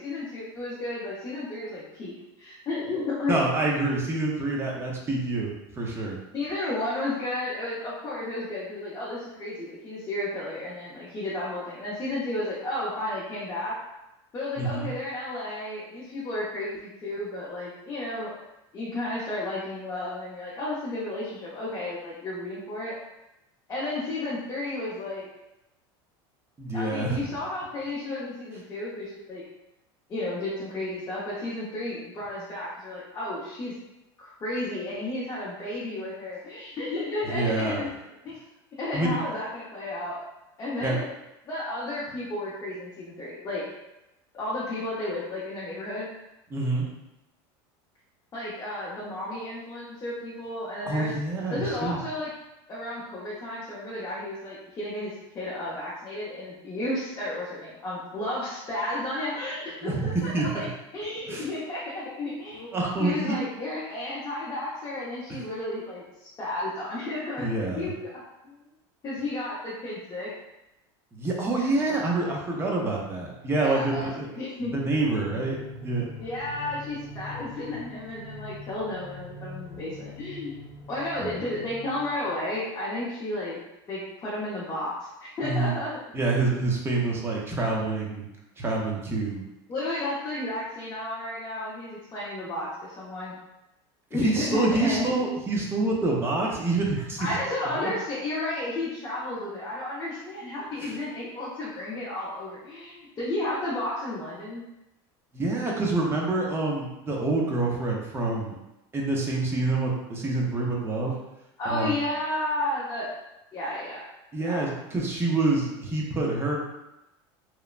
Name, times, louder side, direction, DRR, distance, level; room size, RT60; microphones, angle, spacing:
voice 1, 0.0-3.4 6.3-13.8 14.3-18.3 18.7-23.0 23.7-25.3 26.7-29.4 30.1-33.7 34.2-37.9 38.2-38.4 38.8-40.2 40.6-41.0 41.5-43.6 44.3-46.1 48.3-51.1 51.5-52.3 52.7-60.7 60.9-68.6 69.0-70.3 71.6-71.7 73.6-74.7 76.2-80.5 80.9-83.6 83.9-85.9 89.7-93.3 94.1-95.1 97.2-104.6 111.6-113.1 113.5-114.1 114.4-114.7, left 2 dB, 25° left, -8 dB, 0.6 m, -32 dB
voice 2, 3.3-6.2 14.6-14.9 26.6-27.2 37.3-37.8 38.9-39.2 40.8-41.0 46.5-46.9 50.9-52.0 59.8-60.7 61.3-61.5 62.7-63.5 65.3-65.4 67.4-67.9 71.1-74.3 74.7-75.6 75.8-76.1 81.2-81.4 85.4-85.8 86.1-88.3 88.6-89.4 94.1-97.3 97.6-97.9 100.8-100.9 105.3-108.6 108.9-111.1 111.7-111.9 114.3-116.6, right 2 dB, 20° right, -2 dB, 0.6 m, -27 dB
sound 1, 74.6-82.5, left 2 dB, 65° left, 1.0 m, -43 dB
3.0 x 2.1 x 2.4 m, 0.92 s
supercardioid pair, 130°, 13 cm